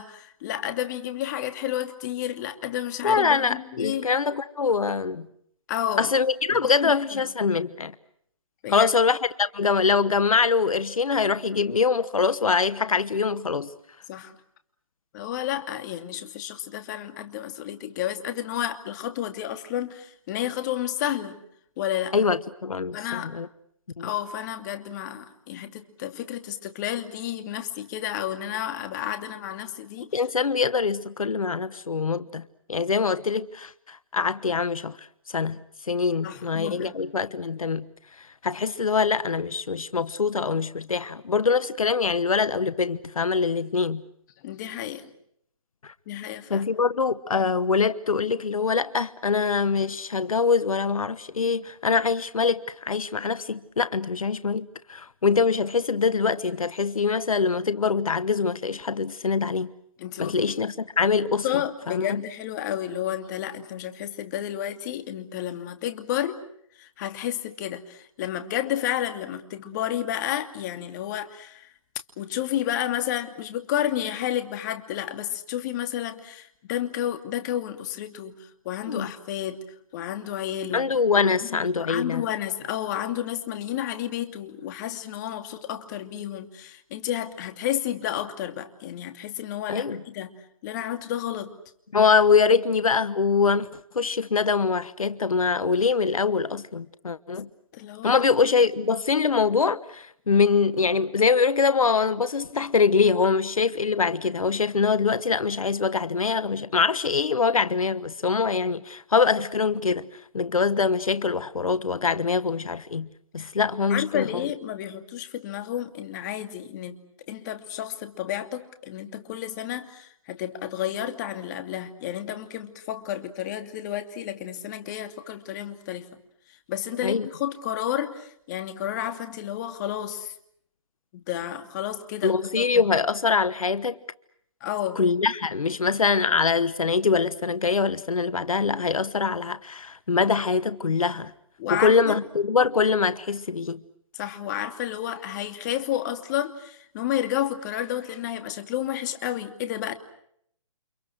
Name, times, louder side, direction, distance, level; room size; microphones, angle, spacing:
voice 1, 0.0-4.1 5.7-6.1 6.5-7.2 8.6-8.9 14.1-14.4 15.1-21.4 21.8-22.1 22.9-23.3 24.0-30.1 36.2-37.0 44.4-45.1 46.1-46.7 60.0-60.4 61.4-66.4 66.7-71.7 72.2-79.6 79.9-80.8 81.4-90.3 90.6-91.5 97.7-98.2 113.4-113.5 113.9-117.0 117.3-126.1 126.5-130.3 131.1-132.8 134.6-135.0 141.6-142.1 144.1-149.9, left 11 dB, 35° left, 2.6 m, -31 dB
voice 2, 3.0-5.3 6.0-7.9 8.7-13.7 22.1-23.5 24.0-24.1 30.1-35.0 35.3-35.6 35.9-37.8 38.2-44.0 45.8-45.9 46.5-59.7 60.2-61.4 61.9-62.2 78.9-79.1 80.7-82.2 89.7-90.0 91.9-93.7 93.9-97.5 98.0-110.1 110.3-113.1 113.3-114.5 127.0-127.3 132.2-134.0 135.0-141.3 141.7-143.8, left 5 dB, 85° left, 1.2 m, -23 dB
30.0 x 27.5 x 6.4 m
hypercardioid pair, 150°, 17 cm